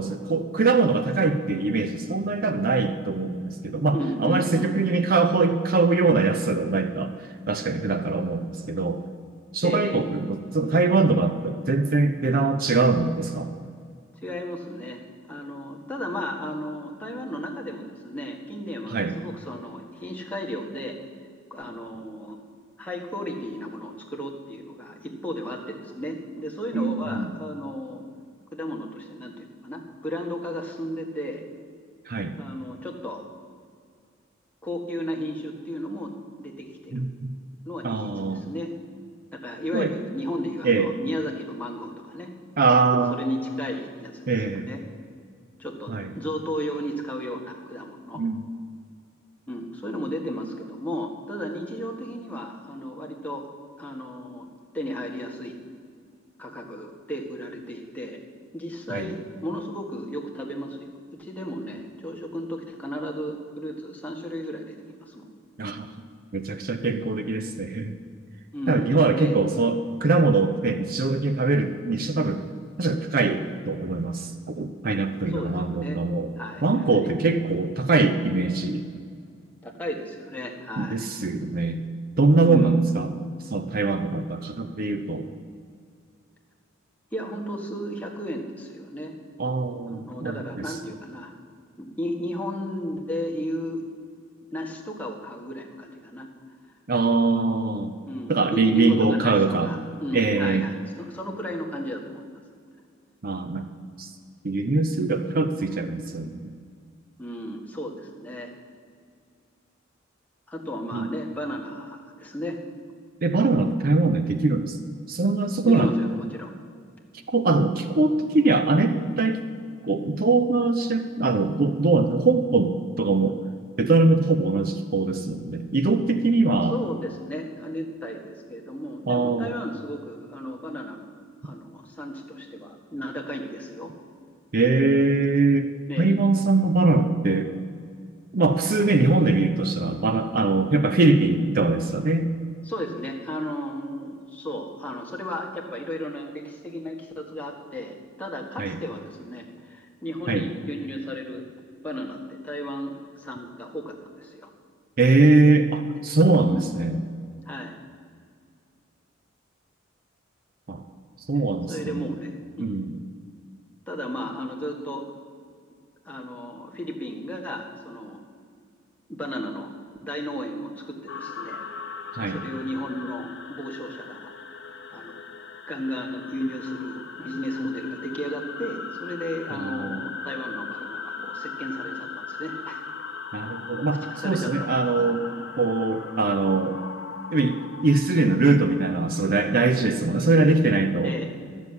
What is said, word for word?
果物が高いっていうイメージそんなに多分ないと思うんですけど、まあ、あまり積極的に買う、買うような安さではないとは確かに普段から思うんですけど、諸外国と台湾とか全然値段は違うんですか？違いますね。あのただまああの台湾の中でもですね、近年はすごくその品種改良で、はい、あのハイクオリティなものを作ろうっていうのが一方ではあってですね、でそういうのは、うん、あの果物として何ていうのかな、ブランド化が進んでて、はい、あのちょっと高級な品種っていうのも出てきてるのは事実ですね。だからいわゆる日本でいうあの、えー、宮崎のマンゴーとかね、あそれに近いやつですよね、えー、ちょっと贈答用に使うような果物、うんうん、そういうのも出てますけども、ただ日常的にはあの割とあの手に入りやすい価格で売られていて、実際ものすごくよく食べますよ。うちでもね、朝食の時って必ずフルーツさん種類ぐらい出てきますもん。めちゃくちゃ健康的ですね。多分日本は結構その果物を、ね、日常的に食べるにして多分確かに高いと思います。パイナップルとかマンゴーとかも、はい、マンゴーって結構高いイメージ。高いですよね。はい、ですよね。どんなもんなんですか？その台湾の方が価格でいうと。いや本当数百円ですよね。ああ。だからなんていうかな、に日本でいう梨とかを買うぐらいの感じかな。ああ。だからリンゴを買うとか、そのくらいの感じだと思います。ああ、輸入すると高くついちゃいますよね。うん、そうですね。あとはまあね、うん、バナナですね。え、バナナって台湾でできるんですか？そんなそこなんですよ、もちろん。気候、あの気候的には亜熱帯気候、東南アジア、あのどどうなんですか？香港とかもベトナムとほぼ同じ気候ですもんね。移動的には。そうですね。熱帯ですけれども、台湾すごくあのバナナあの産地としては名高いんですよ。へえー、台湾産のバナナって、まあ普通ね、日本で見るとしたらバナあのやっぱフィリピンとかですよね。そうですね。あのそうあのそれはやっぱいろいろな歴史的な経緯があって、ただかつてはですね、はい、日本に輸入されるバナナって台湾産が多かったんですよ。ええー、あ、そうなんですね。はい。あ、そうなんですね。それでもうね、うん、ただまあ、あのずっとあのフィリピンがそのバナナの大農園を作ってですね、はい、それを日本の傍聴者があのガンガン輸入するビジネスモデルが出来上がって、それであの台湾のバナナがこう席巻されちゃったんですね。なるほど。まあ、そうですね。あの、こう、あの、輸出入のルートみたいなのがすごい大事ですもんね。それができてないと、え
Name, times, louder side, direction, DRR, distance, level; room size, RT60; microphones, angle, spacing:
voice 1, 0.0-7.1 7.5-9.0 9.5-13.5 18.9-19.1 26.7-27.3 32.1-32.4 36.9-37.3 37.8-38.5 39.7-39.9 40.6-40.9 42.6-43.2 44.3-44.7 45.9-46.1 48.2-48.4 58.9-59.1 65.6-65.9 66.3-68.0 68.7-72.4 72.8-76.3 76.6-78.8 80.8-81.8 82.2-83.1 83.5-85.3 89.4-90.7 96.9-97.9 98.3-99.7 100.1-100.6 103.2-103.6 104.0-104.1 104.4-106.5 110.9-111.1 113.2-114.8 115.1-115.9 117.3-119.4 119.8-123.4 123.8-126.8 129.1-129.5 134.5-135.7 136.0-137.5 138.3-142.3 148.6-148.8 150.3-150.5 155.0-157.0 160.7-160.8 161.3-162.0 162.6-162.9 172.1-172.4 179.5-180.2 183.3-185.2 185.6-186.8 187.3-187.5 187.8-191.2, right 3 dB, 45° right, 8 dB, 0.6 m, -22 dB
voice 2, 3.9-4.7 9.6-10.0 14.2-15.0 15.3-21.0 21.5-22.4 22.8-28.0 28.5-31.4 32.4-33.2 34.6-37.1 37.6-38.7 39.3-42.3 43.1-44.3 44.6-44.8 45.6-48.2 49.5-53.5 53.8-54.5 54.7-55.5 56.4-58.2 58.5-65.3 68.5-69.4 75.3-76.0 76.4-77.1 79.6-81.0 82.5-82.8 87.1-89.1 89.9-91.3 91.8-93.8 94.5-96.3 98.1-102.2 107.2-108.5 110.5-112.6 115.7-116.5 126.7-131.1 131.4-133.9 135.9-136.2 142.6-151.4 151.8-154.5 155.9-156.0 156.5-156.7 157.4-157.7 161.7-162.3 162.6-162.7 163.9-165.0 166.0-168.2 169.1-169.7 170.0-171.6 172.2-174.3 174.9-175.2 175.7-182.8 184.1-184.5 185.0-185.4 191.0-191.3, equal, 10° left, 0 dB, 1.6 m, -34 dB
sound 1, 171.1-189.7, left 5 dB, 60° left, 1.0 m, -38 dB
12.5 x 7.1 x 9.7 m, 2.1 s
head